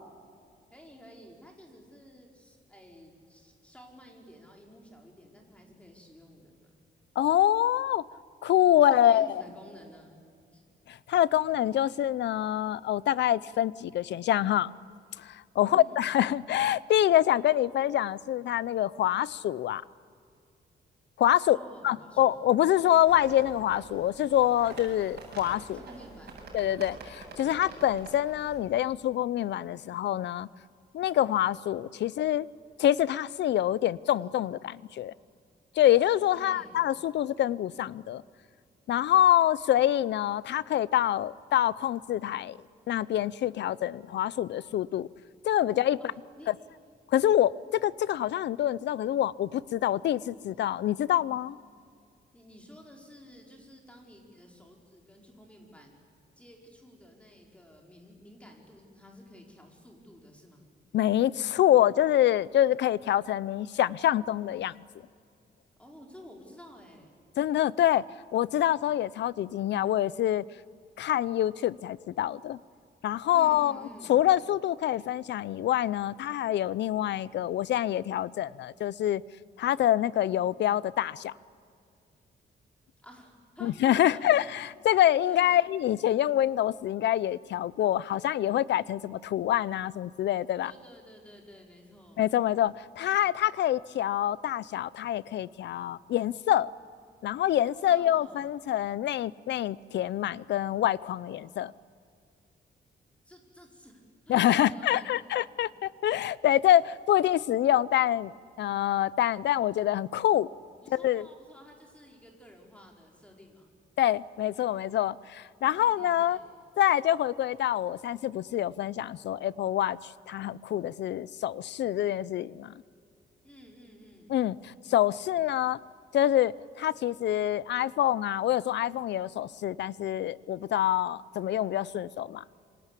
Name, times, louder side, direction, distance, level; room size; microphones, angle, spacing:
voice 1, 0.7-6.7 8.8-10.2 10.5-10.6 15.7-16.1 21.5-22.4 25.7-26.4 36.3-36.8 46.4-46.5 52.3-56.0 56.4-60.7 65.8-67.2 73.3-74.2 83.0-84.5 85.3-85.5 90.6-92.2 97.9-98.4 103.2-105.1 110.8-113.7 115.6-116.5 123.4-124.4, equal, 5° left, 4.9 m, -52 dB
voice 2, 7.2-8.0 8.4-9.3 10.9-14.7 15.2-19.8 21.2-21.6 21.8-25.8 26.5-30.5 30.9-32.5 32.8-35.1 35.8-38.2 38.9-42.6 42.9-45.1 45.4-46.0 46.5-46.6 47.1-51.6 60.9-64.7 67.4-68.0 68.3-70.4 71.0-72.6 73.0-73.8 74.1-79.2 79.6-81.3 83.6-90.7 92.2-96.7 97.2-101.7 104.3-108.3 108.6-110.5 110.9-111.3 114.0-116.4 116.8-122.7 124.3-125.8 126.1-132.4, left 12 dB, 80° left, 0.6 m, -26 dB
sound 1, 23.1-28.6, right 3 dB, 60° right, 8.0 m, -46 dB
27.5 x 25.0 x 8.4 m
cardioid pair, 140°, 18 cm